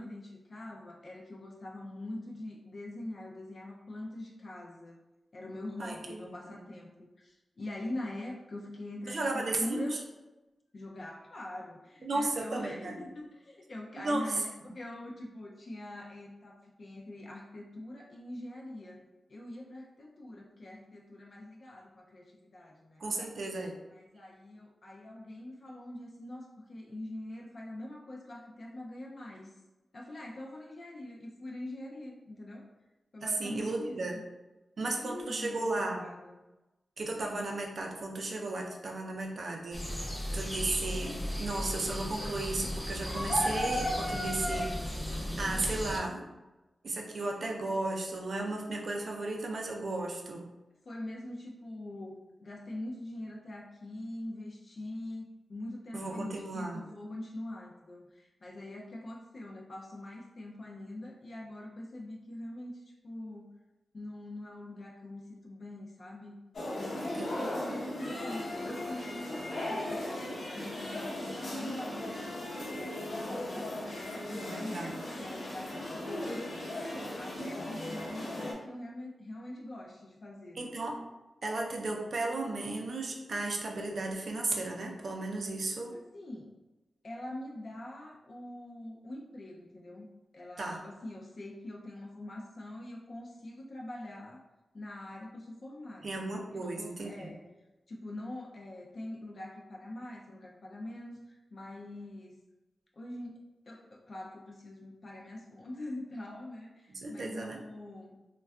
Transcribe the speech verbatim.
eu identificava era que eu gostava muito de desenhar. Eu desenhava plantas de casa. Era o meu Ai, hobby, que o meu legal. passatempo. E aí, na época, eu fiquei entre Tu essa jogava The pintura, Sims? jogar, claro. É, Nossa, eu eu, também. eu aí na Nossa. época eu, tipo, tinha, en- tava- fiquei entre arquitetura e engenharia. Eu ia para arquitetura, porque a arquitetura é mais ligado com a criatividade, né? Com certeza. É. Mas aí, eu, aí alguém me falou um dia assim, nossa, porque engenheiro faz a mesma coisa que o arquiteto, mas ganha mais. Aí eu falei, ah, então eu vou na engenharia. E fui na engenharia, entendeu? Foi Assim, basicamente isso. iludida. Mas quando tu Muito chegou lá, empolgada. que tu tava na metade, quando tu chegou lá, que tu tava na metade, tu disse, nossa, eu só vou concluir isso porque eu já comecei, ou tu disse, ah, sei lá, isso aqui eu até gosto, não é uma minha coisa favorita, mas eu gosto. Foi mesmo, tipo, gastei muito dinheiro até aqui, investi muito Eu tempo vou continuar. perdido, vou continuar, entendeu? Mas aí é o que aconteceu, né? Passou mais tempo ainda e agora eu percebi que realmente, tipo, não, não é o lugar que eu me sinto bem, sabe? E eu fiquei com muita preguiça. Eu fiz muita coisa e nunca mais voltei, né? Tipo, até hoje não é uma coisa que eu realmente, realmente gosto de fazer. Então, ela te deu pelo menos a estabilidade financeira, né? Pelo menos isso. Assim, ela me dá o, o emprego, entendeu? Ela, tipo Tá, assim, eu sei que eu tenho uma formação e eu consigo trabalhar na área que eu sou tem formada. alguma Eu coisa, tô, entendi. é, tipo, não, é, tem lugar que paga mais, tem lugar que paga menos, mas hoje, em- eu, eu- claro que eu preciso pagar minhas contas e tal, né? Com Mas certeza, né? eu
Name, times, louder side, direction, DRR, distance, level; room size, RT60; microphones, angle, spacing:
voice 1, 0.0-5.0 5.3-6.9 7.2-10.0 10.7-19.0 19.3-23.0 23.9-29.5 29.9-32.7 33.1-34.2 34.9-36.4 50.8-63.6 63.9-66.4 66.7-76.9 77.1-80.7 85.9-86.5 87.0-90.1 90.3-94.4 94.7-96.2 96.5-97.4 97.9-102.4 103.0-108.2, left 1 dB, 50° left, -2 dB, 0.3 m, -44 dB
voice 2, 5.8-6.2 6.5-6.6 9.1-10.0 12.0-12.9 14.0-14.4 23.0-23.7 33.2-34.2 34.8-36.0 37.0-39.9 40.3-44.7 45.4-46.2 46.8-50.5 55.9-56.8 67.0-67.3 70.9-71.0 74.4-75.0 80.5-81.0 81.4-86.0 90.6-90.8 96.0-97.3 106.9-107.6, right 2 dB, 55° right, 1 dB, 0.4 m, -34 dB
sound 1, 39.7-46.0, equal, 20° left, 0.7 m, -34 dB
sound 2, 66.5-78.5, left 1 dB, 65° left, 0.8 m, -37 dB
3.4 x 2.2 x 2.2 m, 1.1 s
wide cardioid pair, 140°, 0 cm